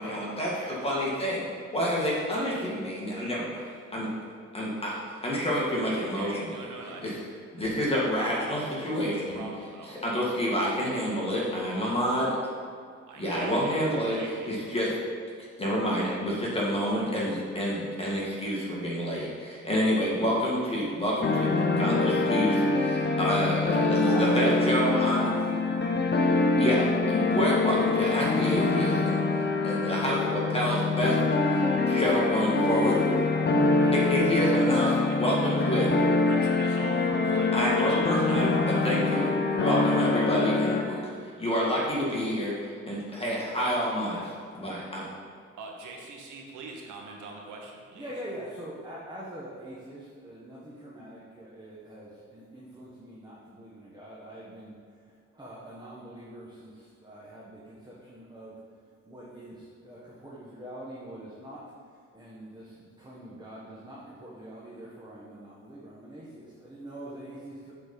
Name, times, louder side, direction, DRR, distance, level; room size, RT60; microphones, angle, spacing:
voice 1, 0.0-1.5 1.7-3.6 3.9-4.1 4.5-5.0 5.2-6.5 7.0-7.1 7.5-9.4 10.0-12.4 13.2-14.2 14.5-15.0 15.6-25.3 26.6-29.2 29.6-31.2 31.5-32.9 33.9-35.9 37.5-38.5 38.8-39.3 39.6-41.1 41.4-45.0, equal, 20° left, -5 dB, 1.9 m, -28 dB
voice 2, 3.5-3.9 5.8-7.1 8.0-10.0 13.1-14.6 23.7-24.1 34.6-35.6 36.2-38.9 44.2-44.4 45.6-48.1, right 3 dB, 85° right, 0 dB, 1.4 m, -43 dB
sound 1, 21.2-40.8, left 3 dB, 35° left, 0.8 m, -25 dB
voice 3, 24.0-24.8 25.1-26.2 32.6-34.7 35.8-36.5 37.6-37.8 38.5-40.9 44.5-44.6 47.9-54.7 55.1-58.6 59.0-61.7 62.1-67.7, right 1 dB, 15° right, -6 dB, 1.3 m, -42 dB
7.8 x 4.3 x 5.2 m, 2.2 s
cardioid pair, 90°, 30 cm